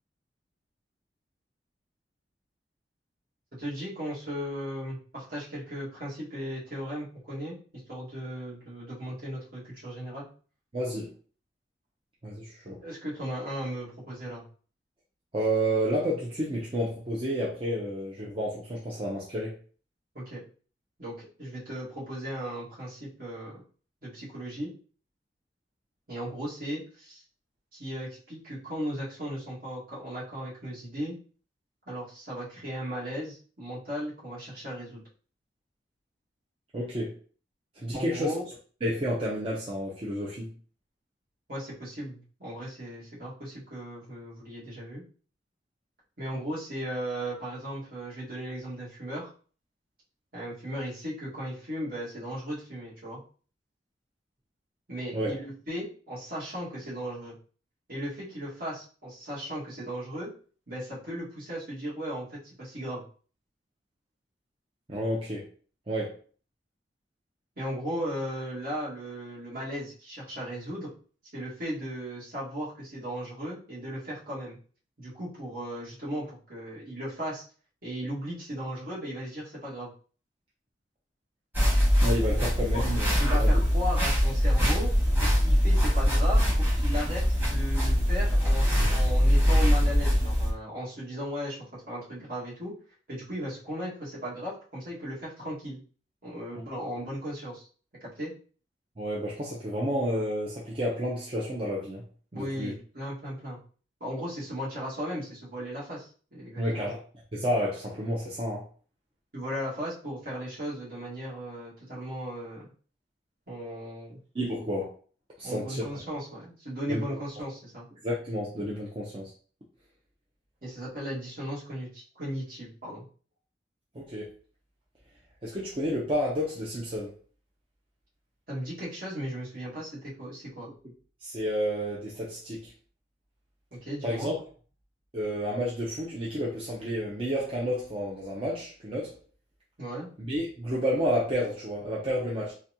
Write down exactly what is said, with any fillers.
Ça te dit qu'on se partage quelques principes et théorèmes qu'on connaît, histoire de, de- d'augmenter notre culture générale? Vas-y, vas-y, je suis chaud. Est-ce que tu en as un à me proposer là? Euh, là, pas tout de suite, mais tu peux m'en proposer et après, euh, je vais voir en fonction, je pense que ça va m'inspirer. Ok. Donc, je vais te proposer un principe euh, de psychologie. Et en gros, c'est qui euh, explique que quand nos actions ne sont pas en en accord avec nos idées, alors ça va créer un malaise mental qu'on va chercher à résoudre. Ok. Ça me dit En quelque chose, gros, que tu fait en terminale, ça, en philosophie. ouais, c'est possible. En vrai, c'est c'est grave possible que vous, vous l'ayez déjà vu. Mais en gros, c'est euh, par exemple, euh, je vais te donner l'exemple d'un fumeur. Un fumeur, il sait que quand il fume, ben, c'est dangereux de fumer, tu vois. Mais il Ouais. le fait en sachant que c'est dangereux. Et le fait qu'il le fasse en sachant que c'est dangereux, ben, ça peut le pousser à se dire, ouais, en fait, c'est pas si grave. Ok. Ouais. Et en gros, euh, là, le, le malaise qu'il cherche à résoudre, c'est le fait de savoir que c'est dangereux et de le faire quand même. Du coup, pour euh, justement pour qu'il le fasse et il oublie que c'est dangereux, ben, il va se dire c'est pas grave. Ouais, il va le faire quand même. Il va faire croire à son cerveau que ce qu'il fait c'est pas grave pour qu'il arrête de le faire en, en étant mal à l'aise, genre, euh, en se disant ouais je suis en train de faire un truc grave et tout. Et du coup, il va se convaincre que c'est pas grave, comme ça il peut le faire tranquille, en, euh, en bonne conscience. T'as capté? Ouais, bah, je pense que ça peut vraiment euh, s'appliquer à plein de situations dans la vie, hein, de tous les Oui, jours. plein, plein, plein. Bah, en gros, c'est se mentir à soi-même, c'est se voiler la face. C'est Ouais, exactement ça. carrément. C'est ça, ouais, tout simplement, c'est ça, hein. Se voiler la face pour faire les choses de manière euh, totalement euh, en, Libre, quoi. Pour se en bonne sentir conscience, ouais. Se donner bonne bonne conscience. conscience, c'est ça. Exactement, se donner bonne conscience. Et ça s'appelle la dissonance cognitive, cognitive, pardon. Ok. Est-ce que tu connais le paradoxe de Simpson? Ça me dit quelque chose, mais je me souviens pas c'était quoi, c'est quoi. C'est euh, des statistiques. Ok, Par dis-moi. exemple, euh, un match de foot, une équipe elle peut sembler euh, meilleure qu'un autre dans, dans un match, qu'une autre, Ouais, mais globalement elle va perdre, tu vois, elle va perdre le match.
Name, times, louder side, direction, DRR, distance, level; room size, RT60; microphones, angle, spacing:
voice 1, 3.5-7.6 7.9-10.3 12.8-14.4 20.1-20.4 21.0-23.6 24.0-24.7 26.1-27.2 27.7-31.1 31.9-35.0 37.9-38.4 41.5-45.0 46.2-49.3 50.3-53.2 54.9-57.3 57.9-60.3 60.7-63.0 67.6-70.9 71.3-74.6 75.0-77.4 77.8-79.9 82.7-82.8 83.2-84.9 85.2-92.7 93.1-95.8 96.2-97.7 98.2-98.3 102.3-103.6 104.0-106.9 109.3-112.7 113.5-114.2 115.4-117.8 120.6-123.0 128.5-130.7 133.7-134.3 139.8-140.1, equal, 55° right, -7 dB, 1.7 m, -36 dB
voice 2, 10.7-11.1 12.2-12.8 15.3-19.6 36.7-37.1 37.7-38.3 38.8-40.5 55.1-55.3 64.9-65.5 65.9-66.2 82.0-83.1 83.4-83.6 96.6-96.7 99.0-102.0 102.3-102.7 106.6-107.0 107.3-108.6 114.3-114.9 115.4-115.8 116.9-117.0 118.0-119.3 123.9-124.3 125.4-127.1 130.6-130.7 131.2-132.7 134.0-134.4 135.1-139.1 140.2-142.5, equal, 30° right, -6 dB, 0.6 m, -30 dB
sound 1, 81.5-90.5, equal, 10° right, 1.3 m, -23 dB
4.0 x 2.3 x 2.8 m, 0.41 s
head